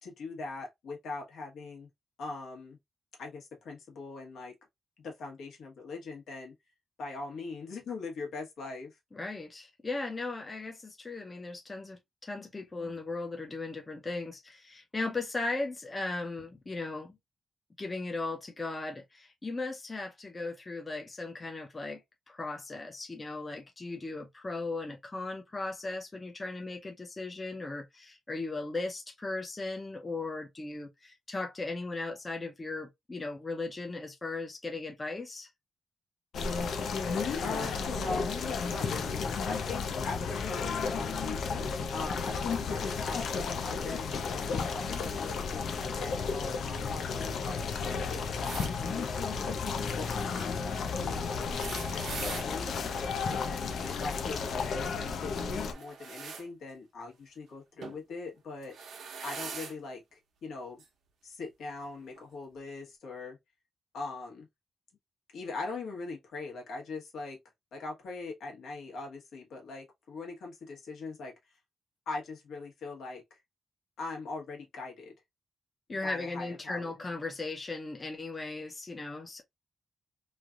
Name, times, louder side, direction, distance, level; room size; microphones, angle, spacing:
voice 1, 0.0-1.9 2.2-2.8 3.2-4.6 5.0-6.5 7.0-8.9 37.4-38.4 38.7-41.2 41.9-49.1 49.4-51.5 51.8-52.7 53.3-58.8 59.2-60.8 61.2-63.4 63.9-64.5 65.3-67.4 67.7-71.3 72.1-73.2 74.0-75.1 76.0-76.9, left 3 dB, 85° left, 1.3 m, -41 dB
voice 2, 9.1-17.2 17.8-22.0 22.3-35.5 75.9-79.4, left 3 dB, 20° left, 0.5 m, -37 dB
sound 1, 36.3-55.7, left 5 dB, 70° left, 0.5 m, -33 dB
sound 2, 48.4-48.7 51.3-52.5 55.7-56.4 57.8-58.0 58.6-59.7 60.8-60.9 62.1-62.2, right 6 dB, 80° right, 0.8 m, -41 dB
3.1 x 2.5 x 2.3 m
wide cardioid pair, 175°, 0 cm